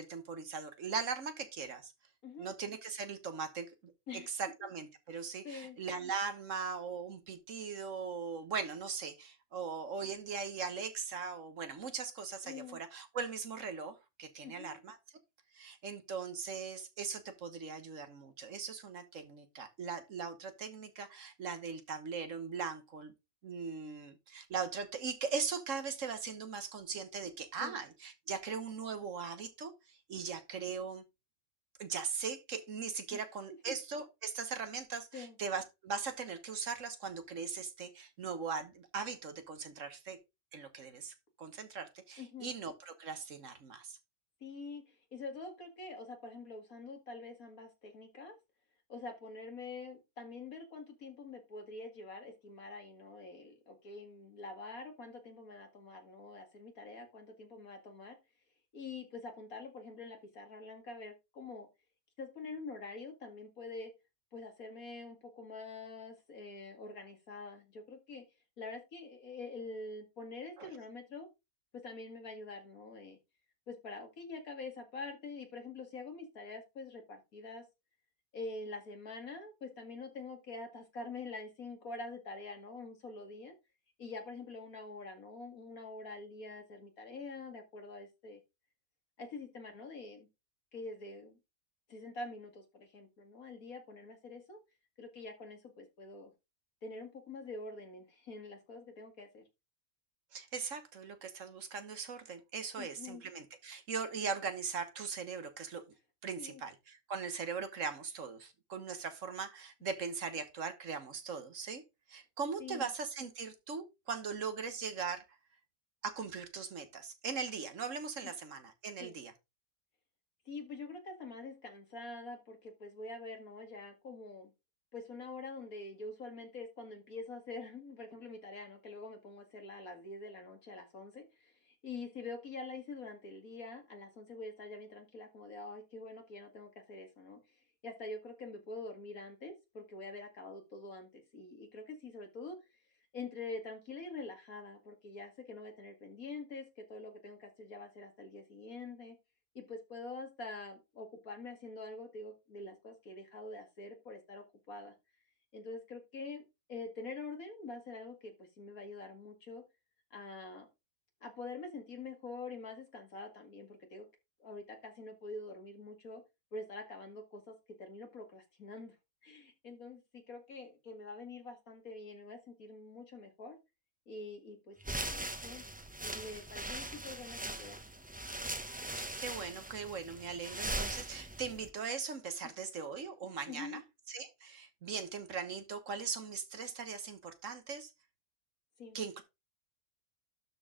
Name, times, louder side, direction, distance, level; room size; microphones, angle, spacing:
voice 1, 0.0-1.9 2.4-3.9 4.4-15.0 15.5-23.1 23.4-31.0 31.8-40.2 40.5-44.0 70.6-70.7 100.3-105.8 106.2-111.8 112.1-115.4 116.0-119.3 178.9-183.8 184.1-187.9 188.9-189.2, right 5 dB, 60° right, 1.5 m, -40 dB
voice 2, 5.4-5.8 12.4-12.8 14.4-14.8 27.6-27.8 33.1-33.2 33.7-33.8 35.1-35.4 42.2-42.5 44.4-44.8 45.1-48.4 48.9-58.2 58.7-61.7 62.2-63.9 64.3-68.2 68.6-71.3 71.7-73.2 73.7-77.6 78.3-83.5 84.0-88.4 89.2-90.3 90.7-91.4 91.9-94.6 95.0-96.3 96.8-99.4 102.8-103.2 106.4-106.6 112.6-112.9 119.0-119.1 120.5-124.5 124.9-137.4 137.8-142.6 143.1-149.2 149.5-154.9 155.5-156.4 156.7-159.6 160.1-160.7 161.2-164.1 164.4-166.2 166.5-168.9 169.2-173.6 174.1-175.6 176.0-177.8 182.4-182.5 183.5-183.8 188.8-189.0, left 3 dB, 70° left, 2.6 m, -46 dB
sound 1, 174.8-181.7, right 1 dB, 15° right, 0.3 m, -40 dB
12.0 x 4.6 x 3.7 m
omnidirectional pair, 1.5 m